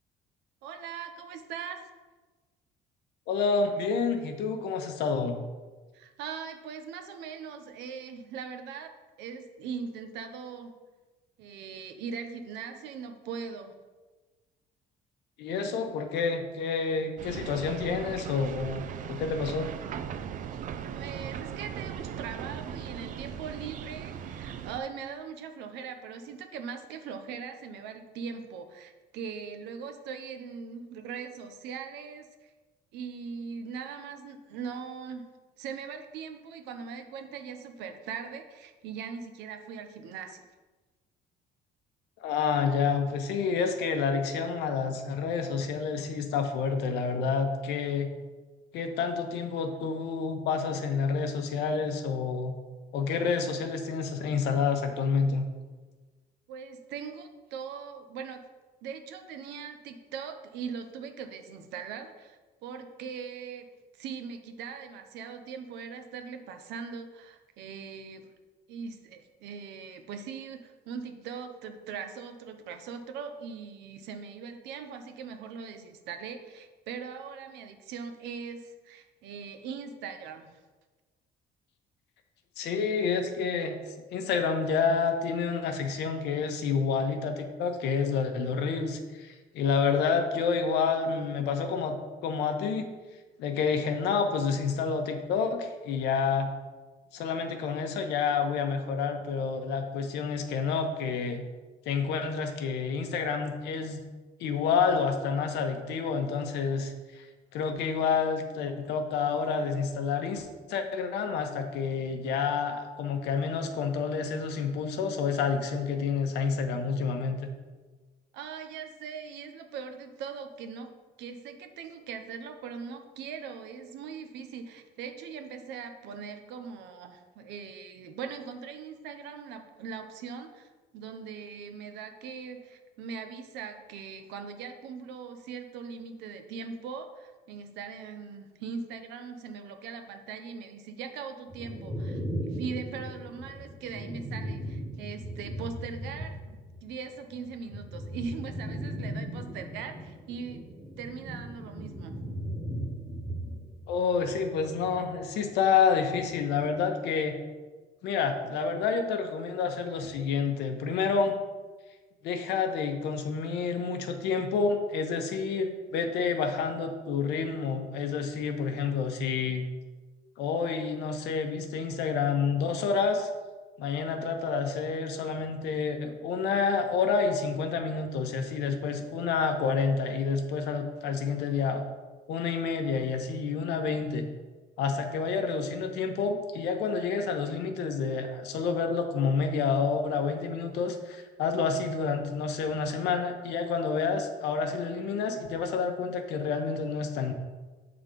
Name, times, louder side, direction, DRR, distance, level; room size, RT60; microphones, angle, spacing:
voice 1, 0.6-1.8 5.9-8.9 9.2-10.7 11.4-13.7 20.9-32.5 32.9-35.3 35.6-40.4 56.5-58.4 58.8-63.7 63.9-68.3 68.7-80.6 118.3-120.9 121.2-150.6 151.0-152.2, right 6 dB, 90° right, 7 dB, 0.7 m, -40 dB
voice 2, 3.3-5.4 15.4-19.7 42.2-48.1 48.7-52.5 52.9-55.5 82.6-83.7 84.1-92.0 92.2-92.9 93.4-96.5 97.1-101.4 101.9-104.0 104.4-107.3 107.5-117.4 153.9-157.4 158.0-161.3 162.2-169.7 170.4-173.3 173.8-181.8 182.3-184.3 184.8-197.3, left 5 dB, 85° left, 6 dB, 0.9 m, -29 dB
sound 1, 17.2-24.8, right 8 dB, 50° right, 0.4 m, -38 dB
sound 2, 141.5-146.8 147.1-155.7 156.0-156.7, equal, 10° right, 1.2 m, -38 dB
7.4 x 3.9 x 5.2 m, 1.3 s
cardioid pair, 110°, 17 cm